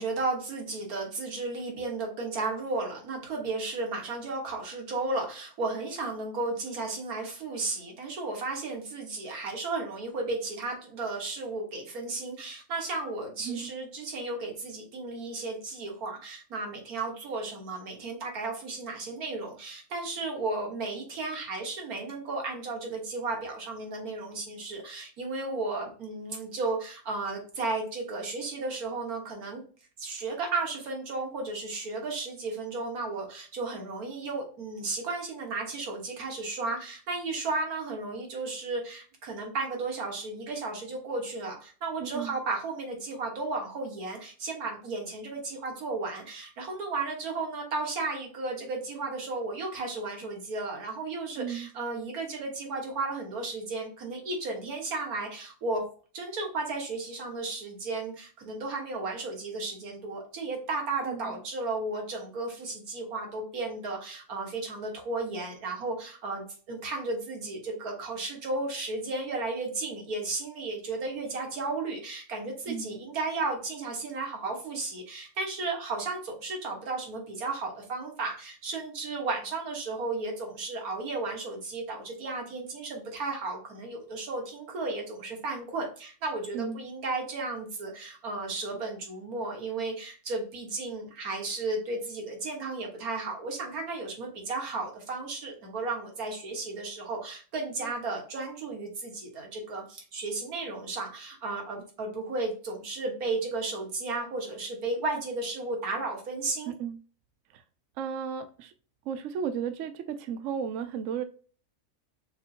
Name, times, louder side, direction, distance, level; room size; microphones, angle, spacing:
voice 1, 0.0-29.6 30.0-55.8 56.1-106.7, right 3 dB, 90° right, 1.9 m, -34 dB
voice 2, 42.0-42.3 51.4-51.7 61.0-61.4 72.7-73.0 86.5-86.8 97.8-97.9 106.7-107.0 107.5-107.6 108.0-108.7 109.1-111.2, right 7 dB, 70° right, 0.9 m, -34 dB
6.3 x 2.8 x 2.5 m
omnidirectional pair, 1.5 m